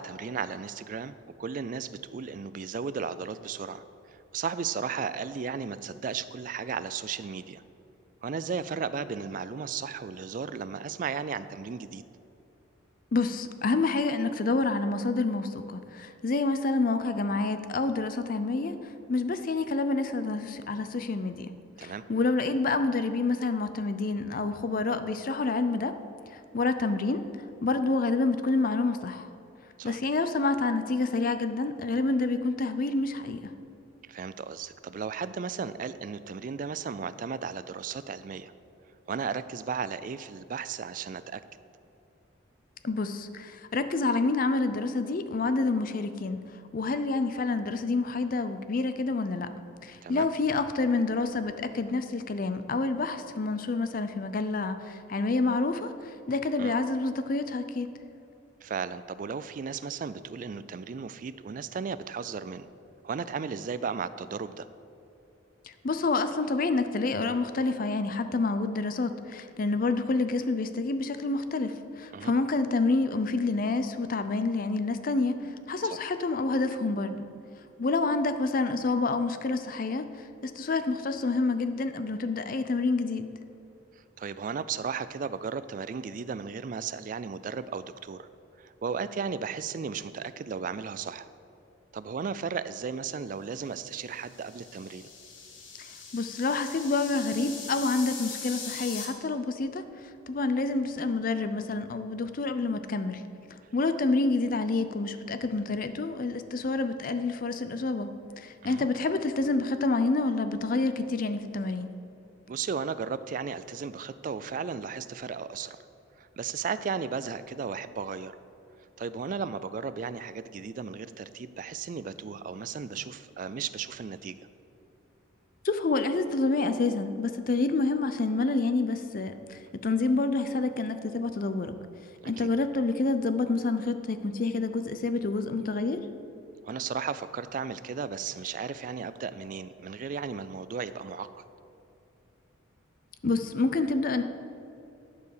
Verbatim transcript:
تمرين على انستجرام وكل الناس بتقول انه بيزود العضلات بسرعة. وصاحبي الصراحة قال لي يعني ما تصدقش كل حاجة على السوشيال ميديا. وانا ازاي افرق بقى بين المعلومة الصح والهزار لما اسمع يعني عن تمرين جديد؟ بُص، أهم حاجة إنك تدوّر على مصادر موثوقة، زي مثلًا مواقع جامعات أو دراسات علمية، مش بس يعني كلام الناس على الس على السوشيال ميديا، تمام. ولو لقيت بقى مدربين مثلًا معتمدين أو خبراء بيشرحوا العلم ده ورا التمرين، برضه غالبًا بتكون المعلومة صح، بس صح. يعني لو سمعت عن نتيجة سريعة جدًا غالبًا ده بيكون تهويل مش حقيقة. فهمت قصدك. طب لو حد مثلا قال انه التمرين ده مثلا معتمد على دراسات علمية، وانا اركز بقى على ايه في البحث عشان اتأكد؟ بُص، ركّز على مين عمل الدراسة دي وعدد المشاركين، وهل يعني فعلًا الدراسة دي محايدة وكبيرة كده والّا لأ. لو تمام. في أكتر من دراسة بتأكد نفس الكلام أو البحث في منشور مثلًا في مجلة علمية معروفة، ده كده مم. بيعزّز مصداقيتها أكيد. فعلا. طب ولو في ناس مثلا بتقول انه التمرين مفيد وناس تانية بتحذر منه، وانا اتعامل ازاي بقى مع التضارب ده؟ بُص، هو أصلًا طبيعي إنك تلاقي آراء مختلفة يعني حتى مع وجود دراسات، لإن برضه كل جسم بيستجيب بشكل مختلف، مهم. فممكن التمرين يبقى مفيد لناس وتعبان يعني لناس تانية حسب صح. صحتهم أو هدفهم برضه. ولو عندك مثلًا إصابة أو مشكلة صحية، استشارة مختص مهمة جدًا قبل ما تبدأ أي تمرين جديد. طيب هو أنا بصراحة كده باجرّب تمارين جديدة من غير ما أسأل يعني مدرب أو دكتور، وأوقات يعني باحس إني مش متأكد لو باعملها صح. طب هو أنا أفرّق إزاي مثلًا لو لازم أستشير حد قبل التمرين؟ بُص، لو حسيت بوجع غريب أو عندك مشكلة صحية حتى لو بسيطة، طبعًا لازم تسأل مدرب مثلًا أو دكتور قبل ما تكمل. ولو التمرين جديد عليك ومش متأكد من طريقته، الاستشارة بتقلل فرص الإصابة. أنت اهم. بتحب تلتزم بخطة معينة والّا بتغير كتير يعني في التمارين؟ بُصّي، هو أنا جرّبت يعني ألتزم بخطة وفعلًا لاحظت فرق أسرع، بس ساعات يعني بازهق كده وأحب أغيّر. طيب هو أنا لمّا باجرّب يعني حاجات جديدة من غير ترتيب باحس إني باتوه أو مثلًا باشوف آآ مش باشوف النتيجة. شوف هو الإحساس ده طبيعي أساسًا، بس التغيير مهم عشان الملل يعني بس التنظيم برضه هيساعدك إنك تتابع تطورك. أنت أكيد. جربت قبل كده تضبط مثلًا خطة يكون فيها كده جزء ثابت وجزء متغير؟ وأنا الصراحة فكّرت أعمل كده بس مش عارف يعني أبدأ منين، من غير يعني ما الموضوع يبقى مُعقّد. بُص ممكن تبدأ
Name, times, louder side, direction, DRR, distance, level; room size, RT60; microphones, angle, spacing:
voice 1, 0.0-7.6 8.2-12.0 21.8-22.0 29.8-30.0 34.1-38.5 39.1-41.4 50.0-50.3 56.6-56.7 58.6-62.7 63.0-64.7 72.1-72.3 75.8-76.0 84.2-88.3 88.6-91.3 91.9-95.1 108.6-108.9 112.5-115.8 116.2-118.4 119.0-124.5 132.2-132.5 136.6-141.3, right 6 dB, 45° right, 14 dB, 0.3 m, -35 dB
voice 2, 13.1-18.7 19.1-21.5 21.8-25.9 26.3-27.2 27.6-29.3 29.8-33.5 42.8-46.4 46.7-49.5 49.8-55.9 56.3-57.9 65.6-75.4 75.7-77.2 77.8-80.1 80.4-83.3 95.8-99.8 100.3-103.2 103.7-111.9 125.6-131.7 132.2-136.0 143.2-144.2, left 3 dB, 45° left, 10 dB, 0.5 m, -28 dB
sound 1, 93.9-99.1, left 5 dB, 80° left, 1.4 m, -41 dB
11.0 x 4.7 x 6.6 m, 2.7 s
head